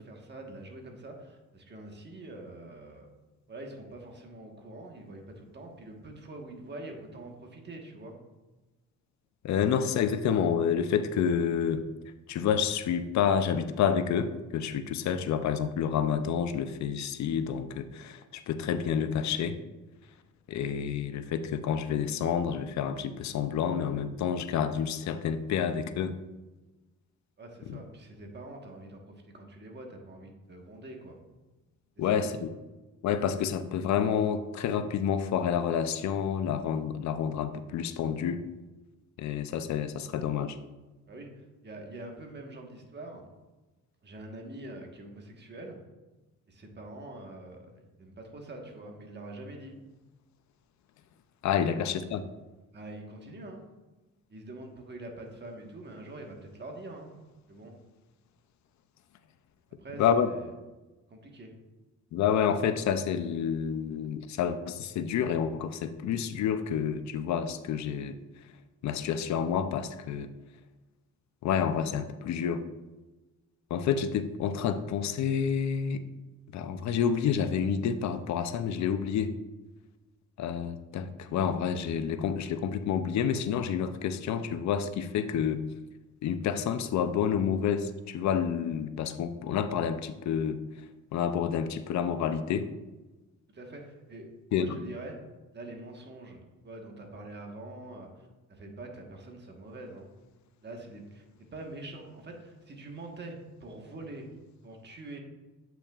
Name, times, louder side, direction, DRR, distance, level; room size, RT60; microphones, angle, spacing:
voice 1, 0.0-3.1 3.5-8.2 27.4-31.2 32.0-32.5 41.1-43.2 44.0-45.8 46.5-49.7 51.6-51.7 52.7-53.6 54.3-57.2 57.5-57.8 59.8-60.5 61.1-61.5 93.5-94.2 94.5-95.2 95.5-100.1 100.6-101.2 101.5-104.3 104.6-105.2, right 2 dB, 35° right, 2 dB, 1.4 m, -45 dB
voice 2, 9.4-11.9 12.3-19.6 20.5-26.2 27.7-27.8 32.0-32.5 33.0-38.4 39.2-40.6 51.4-52.2 60.0-60.3 62.1-68.2 68.8-70.3 71.4-72.6 73.7-76.0 76.5-79.3 80.4-85.6 86.2-90.6 91.1-92.7 94.5-94.8, left 8 dB, 65° left, 11 dB, 0.5 m, -29 dB
8.5 x 5.7 x 2.4 m, 1.1 s
cardioid pair, 90°, 30 cm